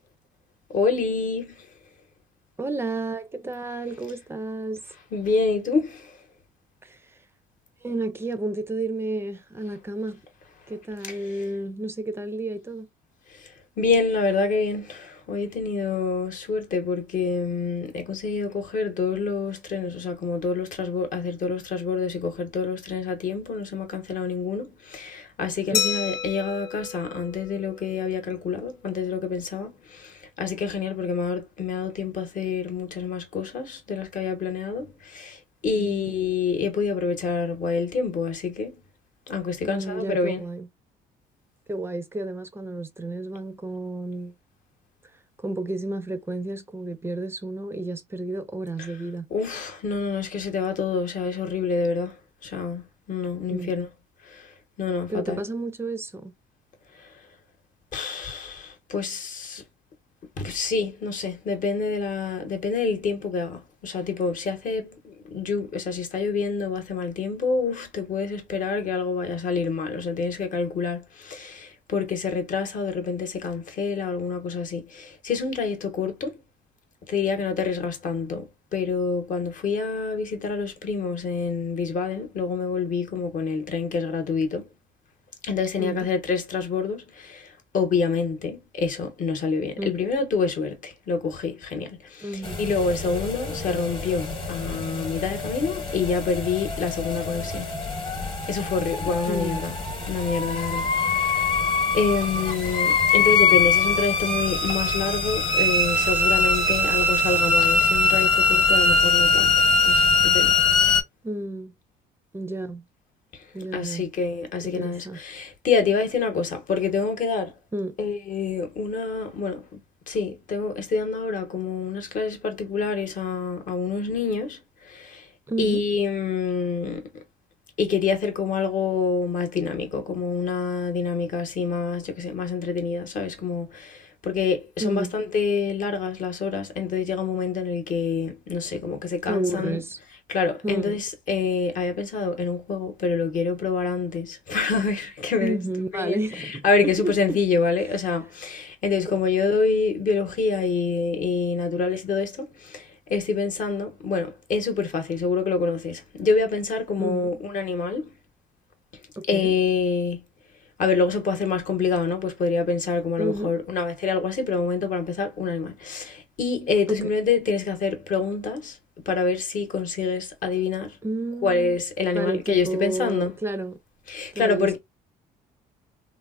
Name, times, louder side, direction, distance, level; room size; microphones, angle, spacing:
voice 1, 0.7-1.5 5.1-6.0 13.8-29.7 30.0-30.1 30.4-35.4 35.6-38.8 39.3-40.4 49.3-52.1 52.4-52.8 53.1-53.9 54.8-55.4 57.9-59.6 60.4-76.3 77.1-78.4 78.7-84.6 85.5-87.4 87.7-92.3 92.6-97.7 98.5-99.7 100.1-100.9 101.2-101.4 101.9-109.5 109.8-110.6 113.7-117.5 118.0-119.6 120.1-124.6 124.9-125.2 125.6-127.0 127.8-134.0 134.2-139.8 140.3-145.6 146.0-146.2 146.6-152.8 153.1-158.1 159.3-160.2 160.8-168.7 169.1-170.9 171.4-173.3 174.1-174.8, left 5 dB, 50° left, 0.9 m, -26 dB
voice 2, 2.6-4.8 6.8-7.0 7.8-10.2 10.7-12.9 25.7-25.8 35.7-36.1 39.6-40.7 41.7-44.3 45.4-49.3 53.5-53.7 55.1-56.3 85.8-86.1 89.8-89.9 92.2-92.6 99.3-99.6 111.2-111.7 112.3-112.8 113.5-114.1 114.6-115.2 117.7-118.0 125.5-125.8 134.8-135.2 139.3-140.0 140.6-141.0 145.4-147.4 147.8-147.9 157.0-157.4 159.2-159.5 163.2-163.6 166.9-167.1 171.0-171.8 172.1-173.8 174.3-174.8, right 2 dB, 15° right, 0.4 m, -31 dB
Glass, 25.7-28.2, left 9 dB, 85° left, 0.7 m, -30 dB
sound 1, 92.4-111.0, left 3 dB, 30° left, 1.0 m, -23 dB
3.3 x 2.1 x 2.4 m
cardioid pair, 110°, 17 cm